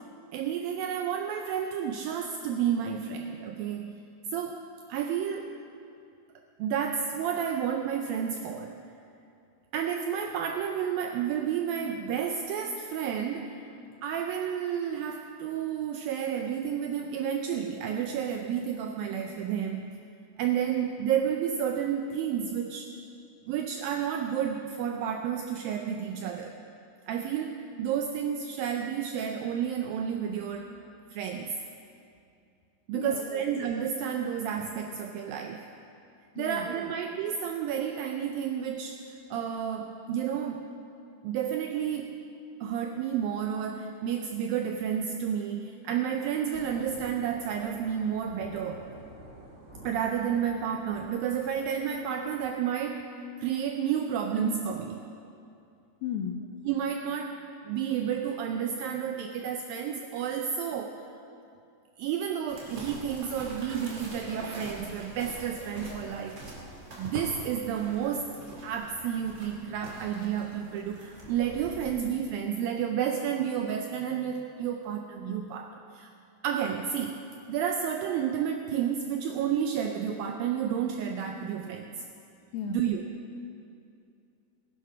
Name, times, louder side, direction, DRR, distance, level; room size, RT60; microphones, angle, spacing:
voice 1, 0.3-3.9 4.3-5.5 6.6-8.8 9.7-13.7 14.0-20.0 20.4-22.9 23.5-26.6 27.1-30.7 31.1-31.6 32.9-35.7 36.4-40.7 41.2-42.2 42.6-48.9 49.8-53.1 53.4-55.0 56.7-57.4 57.7-61.1 62.0-66.4 67.0-68.3 68.6-76.1 76.4-77.2 77.5-82.0 82.7-83.1, right 8 dB, 90° right, 4 dB, 2.0 m, -31 dB
voice 2, 32.9-33.4 36.4-36.7 56.0-56.4 82.5-82.8, left 7 dB, 85° left, 3 dB, 2.3 m, -35 dB
Thunder / Rain, 46.5-52.5, right 1 dB, 70° right, 0.6 m, -50 dB
sound 1, 62.5-72.1, right 1 dB, 40° right, 2.0 m, -44 dB
16.5 x 9.7 x 5.7 m, 2.5 s
omnidirectional pair, 4.8 m